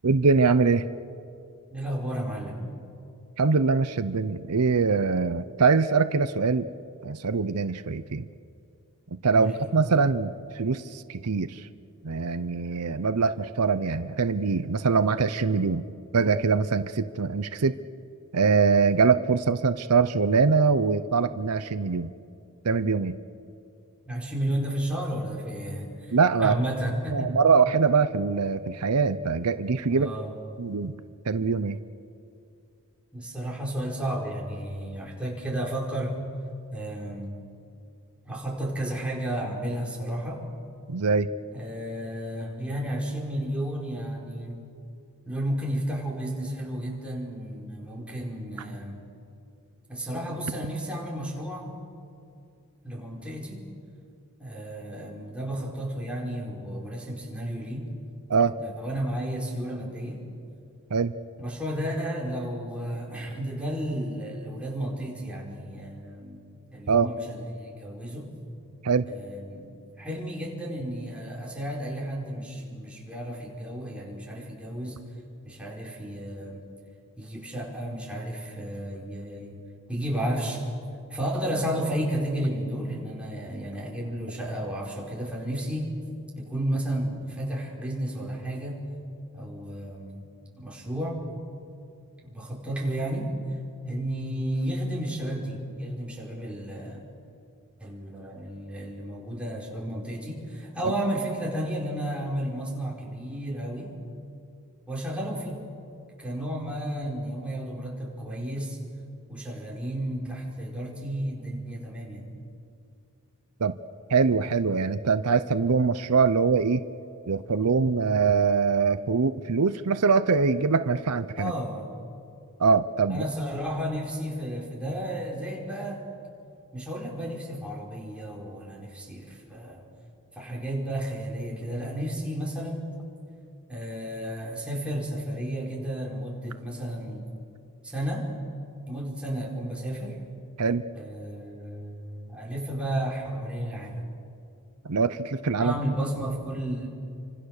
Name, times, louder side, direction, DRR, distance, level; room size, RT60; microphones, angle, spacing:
voice 1, 0.0-0.8 3.4-6.7 7.0-8.3 9.1-11.6 12.0-15.8 16.1-17.8 18.3-22.1 22.6-23.2 26.1-26.6 27.1-30.1 30.6-31.0 31.3-31.8 40.9-41.3 58.3-58.5 60.9-61.1 66.9-67.1 68.8-69.1 113.6-113.7 114.1-116.8 117.3-121.5 122.6-123.2 140.6-140.8 144.8-145.8, right 5 dB, 85° right, 13 dB, 0.7 m, -23 dB
voice 2, 1.7-2.7 9.3-9.7 24.1-26.2 26.4-27.4 29.9-30.3 33.1-36.2 36.7-37.3 38.2-40.4 41.5-44.6 45.2-49.0 49.9-51.7 52.8-53.6 54.4-57.9 58.6-60.2 61.4-66.4 66.7-68.3 69.1-75.0 75.4-76.6 77.2-79.6 79.9-80.6 81.1-85.9 86.3-88.8 89.3-90.2 90.6-91.2 92.2-93.3 93.8-97.0 97.8-103.9 104.9-105.6 106.2-108.8 109.3-112.3 121.4-121.9 123.1-126.0 126.7-129.8 130.3-132.8 133.7-137.2 137.8-138.3 138.9-140.2 140.9-144.1 145.6-146.9, right 1 dB, 5° right, -3 dB, 4.7 m, -32 dB
29.5 x 25.5 x 6.6 m, 2.5 s
head